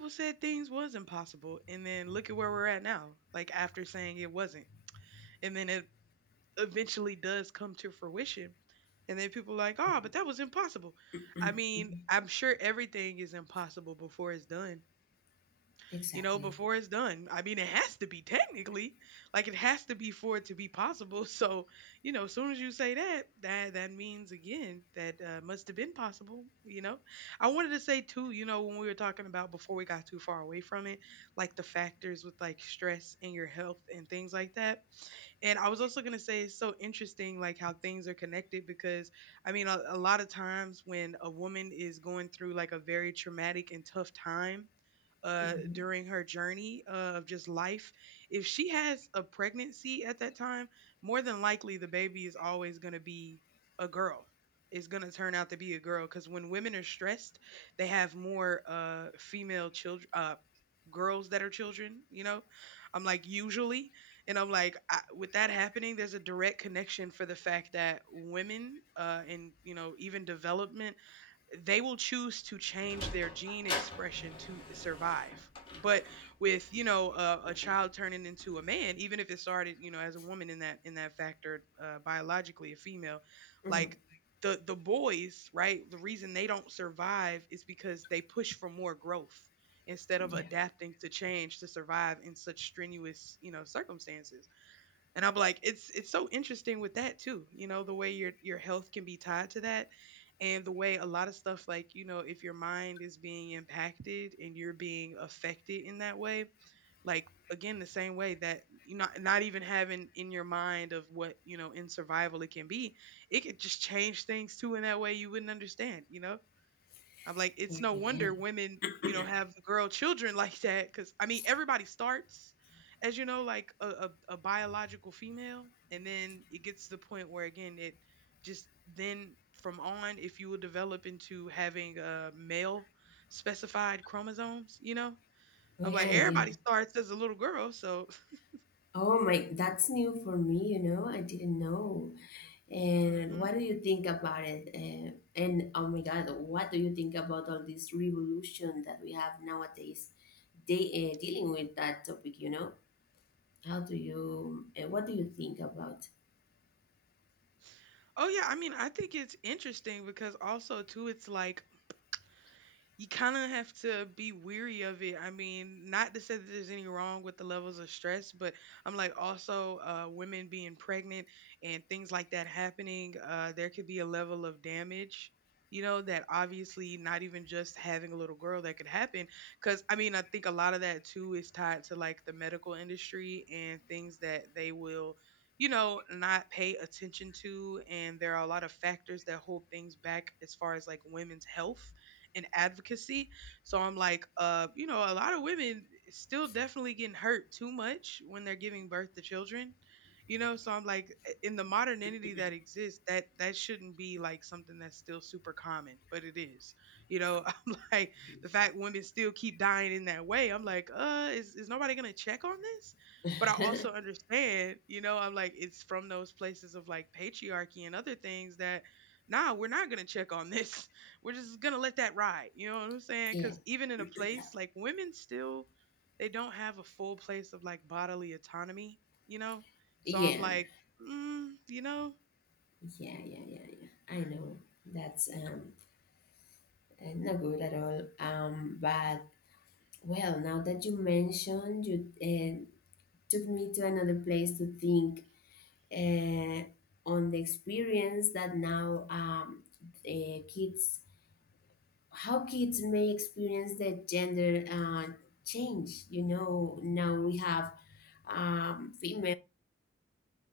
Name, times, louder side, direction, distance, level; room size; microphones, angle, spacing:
voice 1, 0.0-4.6 5.1-5.9 6.6-8.5 9.1-14.8 15.8-44.7 45.2-50.7 51.0-53.4 53.8-54.2 54.7-60.4 60.9-75.5 75.7-83.9 84.4-89.4 89.9-94.8 95.2-106.5 107.0-107.2 107.5-116.4 117.3-122.5 122.8-127.9 128.4-129.3 129.6-132.8 133.3-135.2 135.8-138.2 143.1-143.5 157.6-157.9 158.2-161.5 162.4-162.7 163.0-175.3 175.7-185.1 185.6-199.7 200.3-218.8 219.3-225.6 226.2-229.0 229.3-229.6 230.1-230.6 231.0-232.1, right 8 dB, 85° right, 0.3 m, -37 dB
voice 2, 2.1-2.6 5.1-5.3 10.0-10.1 11.1-12.0 15.9-16.5 45.4-45.8 72.8-72.9 83.6-84.0 90.2-90.5 117.2-117.3 117.7-118.4 118.8-119.4 121.3-121.5 135.8-136.5 138.9-150.0 150.7-152.8 153.6-156.0 196.4-196.6 202.2-202.5 207.3-207.4 208.3-208.5 213.2-213.9 223.3-223.6 224.0-224.5 230.0-230.7 232.8-235.7 237.0-239.3 240.0-242.7 243.3-245.3 245.9-246.7 247.1-250.9 252.1-259.3, left 4 dB, 55° left, 0.5 m, -35 dB
Sliding door, 72.4-79.0, left 2 dB, 30° left, 1.5 m, -45 dB
5.3 x 5.0 x 3.8 m
head